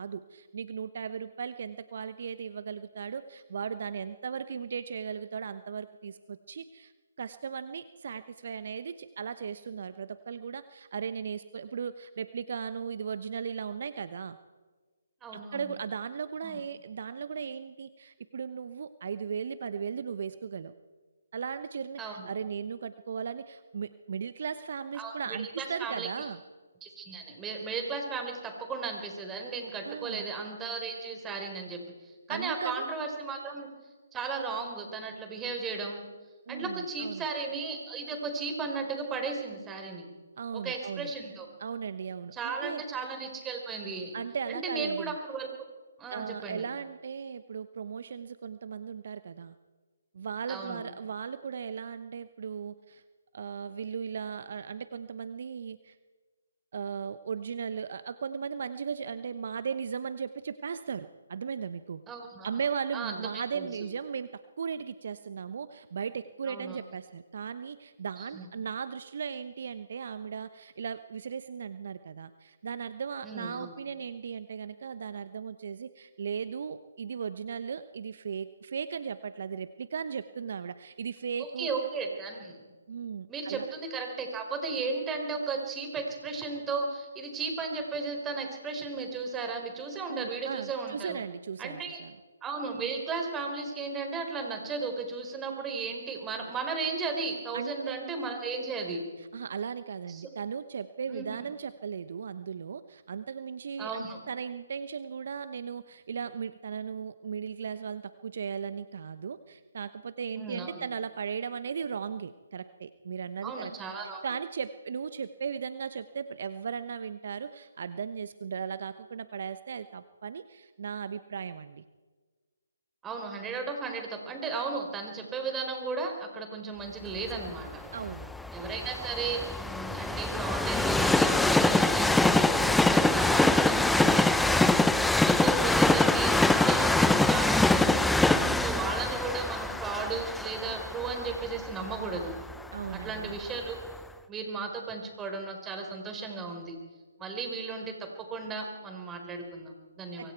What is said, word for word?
కాదు. నీకు నూట యాభై రూపాయలకి ఎంత క్వాలిటీ అయితే ఇవ్వగలుగుతాడో, వాడు దాన్ని ఎంతవరకు ఇమిటేట్ చేయగలుగుతాడో అంతవరకు తీసుకొచ్చి కస్టమర్‌ని సాటిస్ఫై అనేది చే అలా చేస్తున్నారు. ప్రతి ఒక్కళ్ళు గూడా అరే! నేనేసుకో ఇప్పుడు రెప్లికాను, ఇది ఒరిజినల్ ఇలా ఉన్నాయి కదా! అక్కడ గు అవునవును. దానిలో కూడా అవును. ఏ దానిలో కూడా ఏంటి, ఇప్పుడు నువ్వు ఐదు వేలు, పది వేలు నువ్వు వేసుకోగలవు. అలాంటి చీరని అవును. అరే! నేను కట్టుకోవాలని మి మిడిల్ క్లాస్ ఫ్యామిలీస్ అవును. కూడా మిడిల్ క్లాస్ అనిపిస్తది కదా! ఫ్యామిలీకి చిచ్చింగానే. మి మిడిల్ క్లాస్ ఫ్యామిలీకి తప్పకుండా అనిపిస్తది. అరె! నేను ఆ! కట్టుకోలేదు అంత రేంజ్ శారీనని జెప్పి. కానీ ఆ అందుకని కాంట్రోవర్సీ మాత్రం చాలా రాంగ్. తనట్లా బిహేవ్ జేయడం. అట్లా హ్మ్. ఒక చీప్ అవును. శారీని ఇదొక చీప్ అన్నట్టుగా పడేసింది శారీని. ఒక అవును. అవును. ఎక్స్‌ప్రెషన్‌తో. అవునండి. అవును. చాలా అంటే అంటే చాలా రిచ్‌కెళ్ళిపోయింది. అంటే అలా అంటే నేను కాదండి. కూడా అప్పటి వరకు ఆ! ఆహ్, చెప్పండి. ఎలా అంటే ఇప్పుడు ప్రమోషన్స్ కొంతమందుంటారు కదా! వాళ్ళ అవును. ద్వారా వాళ్ళు కూడా ఎలా అంటే ఇప్పుడు ఆహ్, వీళ్ళు ఇలా ఆహ్, అంటే కొంతమంది ఆహ్, ఒరిజినల్ ఆహ్, కొంతమంది మంచిగా చె అంటే మాదే నిజం అని చెప్పి చెప్పేస్తారు. అర్థమైందా మీకు? అవునవును. అమ్మేవాళ్ళు ఆ! అర్థమైంది. మాదే తెలుసు. నిజం. మేము తక్కువ రేట్‌కి ఇచ్చేస్తున్నాము. బయట ఎక్కువ రేట్ అని అవును. చెప్పేస్తారు. కానీ దాన్ హ్మ్. నా దృష్టిలో ఏంటి అంటే ఆవిడ ఇలా విసిరేసింది అంటున్నారు కదా! దాని అర్థం ఆహ్, హ్మ్. నా అవును. ఒపీనియన్ ఏంటి అంటే గనక దాని అర్థం వచ్చేసి లేదు ఇది ఒరిజినల్, ఇది ఫేక్. ఫేక్ అని చెప్పట్ల. అది రెప్లికా అని చెప్తుందావిడ. ఇది ఫేకు ఓకే. ఓకే. డన్. హ్మ్. మీరు అలా చెప్తుంది కరెక్టే. కాపోతే ఏంటంటే ఒక చీప్ ఎక్స్‌ప్రెషన్‌తో ఇది చీప్ అని చెప్పేసి తన ఎక్స్‌ప్రెషన్ మీరు చూసారా? మీరు చూసే హ్మ్. ఉంటారు. వీడియో ఆ! చూసే ఉంటారు. చూసానండి. చూసాను. అంటే చూసాను. అవును. మిడిల్ క్లాస్ ఫ్యామిలీస్‌కేంటంటే అట్లా నచ్చదు. ఓకే. చూసినప్పుడు ఏంటి మన మన రేంజ్ అది. వెయ్యి అంటే అంటే మన రేంజే అది. అహా! అలా అని కాదండి. సో తను చెప్పే హుహు. విధానం చెప్పలేదు అందులో. అంతకు మించి అంటే అవును. తన ఇంటెన్షన్ గూడా నేను ఇలా మి తనను మిడిల్ క్లాస్ వాళ్ళని తక్కువ చేయాలని కాదు. కాకపోతే ఏంటి హ్మ్. అంటే అవును. తనలా పడేయడం అనేది రాంగే. కరెక్టే. మీరన్నది అవును. కరెక్టే. చాలా రాంగ్. కానీ చెప్ నువ్వు చెప్పే విధంగా చెప్తే ఎవ్వరన్నా వింటారు, అర్థం చేసుకుంటారు. అలా కాకోకుండా పడేస్తే అది తప్పని నా అభిప్రాయం అండి. అవును. వంద ఔట్ ఆఫ్ వంద తప్పు. అంటే అవును. తను చెప్పే విధానం గూడా అక్కడ కొంచెం మంచిగా లేదన్నమాట. అవును. ఎవరైనా సరే హ్మ్. అంటే ఇప్పుడు ఆన్‌లైన్‌లో ఏంటి ఆన్‌లైన్‌లో తీసుకుంటే ఖచ్చితంగా అక్కడ మనకి కొందరు వచ్చేసరికి మోసం చేస్తా ఉంటారు. సో, వాళ్ళని గూడా మనం ఫ్రాడ్ లేదా ట్రూ అని జెప్పేసేసి నమ్మగూడదు. అవునండి. అట్లాంటి అవును. విషయాలు మీరు మాతో పంచుకోవడం నాకు చాలా సంతోషంగా ఉంది. మళ్ళీ వీలుంటే తప్పకుండా మనం మాట్లాడుకుందాం. ధన్యవాదాలు.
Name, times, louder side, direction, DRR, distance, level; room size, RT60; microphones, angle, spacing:
voice 1, 0.0-6.9 7.2-14.4 15.3-20.7 21.3-26.4 29.8-30.3 32.3-32.9 36.5-37.2 40.4-41.1 41.6-43.1 44.1-45.2 46.1-49.5 50.1-53.0 53.3-56.0 56.7-62.0 62.4-81.7 82.9-83.7 90.1-92.1 97.5-98.0 99.2-113.7 114.0-121.8 127.9-128.3 134.0-134.3 138.3-138.8 142.7-143.4 150.2-150.3, right 6 dB, 55° right, 13 dB, 1.0 m, -37 dB
voice 2, 15.2-15.7 16.4-16.6 22.0-22.2 25.0-26.1 26.8-31.8 32.3-33.7 34.1-36.0 36.5-40.1 40.5-41.5 42.3-44.1 44.5-45.5 46.0-46.7 50.5-50.8 62.1-62.5 62.9-63.2 63.5-63.7 66.5-66.8 68.2-68.5 73.2-73.8 81.6-82.6 83.3-91.2 91.6-92.0 92.4-99.0 100.1-100.3 101.1-101.3 103.8-104.2 110.4-110.7 113.4-114.2 123.0-127.8 128.5-138.2 138.6-142.3 142.9-143.8 144.3-146.8 147.2-147.9 148.3-150.3, right 4 dB, 15° right, 3 dB, 4.4 m, -35 dB
Train, 127.3-143.3 143.8-143.9, left 2 dB, 5° left, 0.7 m, -24 dB
26.0 x 23.5 x 4.7 m, 1.4 s
figure-of-eight pair, 145°, 0 cm